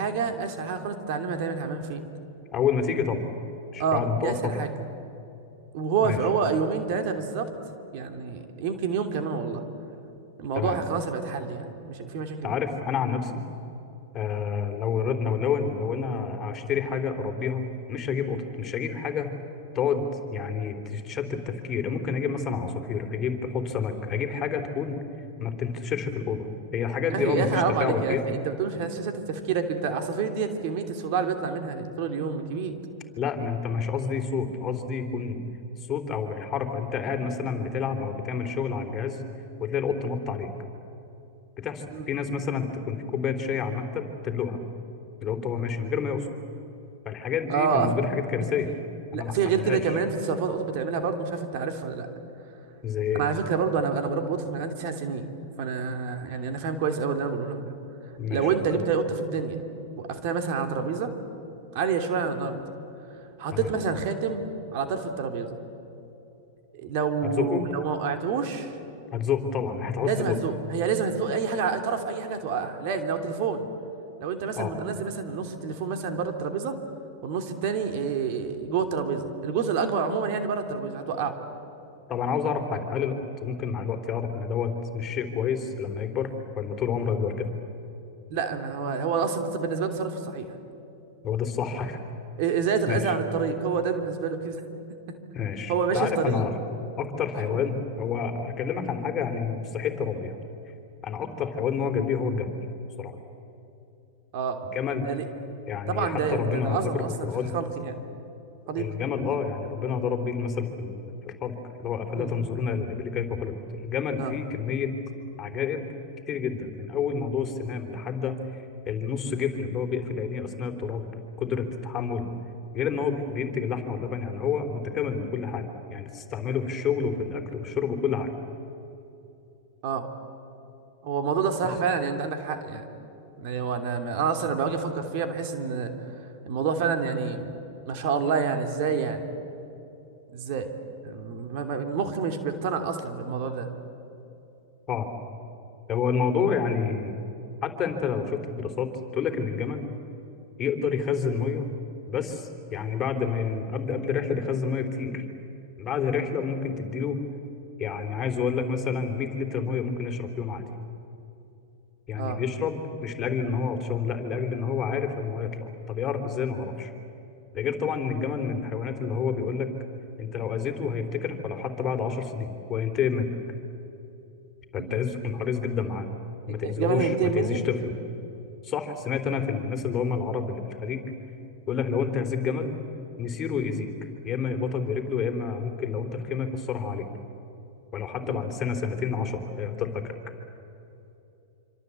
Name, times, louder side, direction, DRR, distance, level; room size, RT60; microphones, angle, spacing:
voice 1, 0.0-2.0 3.8-4.7 5.7-7.5 7.9-9.6 10.4-12.6 27.1-32.7 41.9-42.1 47.5-47.9 49.1-52.1 53.1-55.2 55.6-57.7 58.3-59.6 60.0-61.1 61.7-62.6 63.4-65.6 66.7-68.7 70.0-73.7 74.2-76.8 77.2-81.4 88.3-90.5 92.4-94.6 95.7-96.4 97.5-97.6 104.3-104.6 105.0-105.3 105.9-108.0 108.7-108.8 112.2-112.3 114.2-114.3 129.8-130.1 131.0-132.9 133.4-135.9 136.4-137.6 137.9-139.2 140.3-143.7 162.2-162.4 174.8-175.0 176.5-177.7 188.3-188.4, right 6 dB, 55° right, 6 dB, 2.9 m, -28 dB
voice 2, 2.5-3.2 3.7-4.6 6.0-6.2 10.5-10.8 12.4-13.4 14.1-19.4 19.7-20.1 20.3-25.0 25.4-26.5 26.7-28.3 33.2-35.4 35.9-39.3 39.6-40.5 41.6-44.6 45.2-46.3 47.1-48.7 49.1-49.9 52.8-53.2 58.2-58.9 63.5-63.7 67.2-67.7 69.1-70.4 74.6-74.7 82.1-87.5 91.2-92.0 92.9-93.2 95.3-96.5 97.0-100.3 101.0-102.5 103.0-103.2 104.7-105.1 105.7-107.6 108.8-111.5 111.8-114.9 115.4-115.9 116.3-121.1 121.4-122.3 122.7-125.7 125.9-128.3 144.9-145.1 145.9-147.2 147.6-149.9 150.6-151.7 152.1-155.3 155.8-157.2 157.8-160.6 162.1-166.9 167.5-169.7 170.2-173.3 174.7-176.1 176.5-178.0 178.6-181.1 181.7-182.8 183.2-183.9 184.2-187.1 187.9-190.1, left 6 dB, 30° left, 5 dB, 3.5 m, -29 dB
26.0 x 26.0 x 8.4 m, 2.9 s
hypercardioid pair, 110°, 0 cm